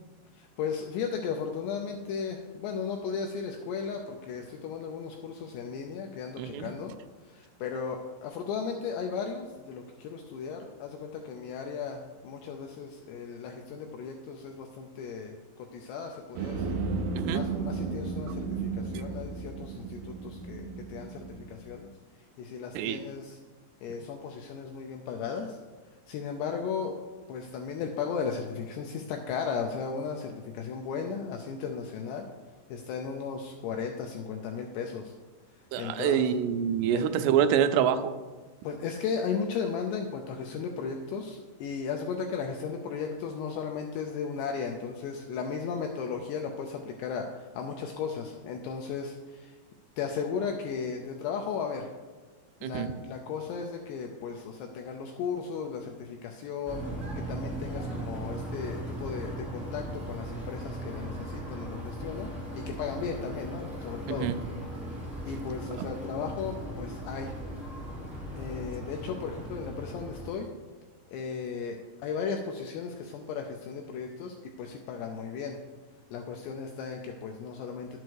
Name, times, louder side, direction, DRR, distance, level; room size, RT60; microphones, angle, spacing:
voice 1, 0.3-6.9 7.2-16.8 17.3-21.9 22.4-23.4 23.8-25.6 26.1-26.9 27.3-32.3 32.7-35.1 35.8-36.3 36.9-37.1 38.6-49.6 50.0-51.9 52.6-56.9 57.3-62.3 62.7-64.3 65.3-67.3 68.4-70.5 71.1-75.6 76.1-77.9, left 6 dB, 85° left, 3 dB, 2.4 m, -35 dB
voice 2, 6.4-6.7 17.2-17.4 22.8-23.0 35.7-38.1 52.6-52.9 64.1-64.4 65.8-65.9, right 9 dB, 90° right, 10 dB, 3.1 m, -26 dB
sound 1, 16.3-21.6, right 4 dB, 75° right, 2.6 m, -34 dB
sound 2, 56.6-70.3, right 1 dB, ahead, 1.9 m, -38 dB
10.5 x 8.0 x 4.7 m, 1.3 s
omnidirectional pair, 5.6 m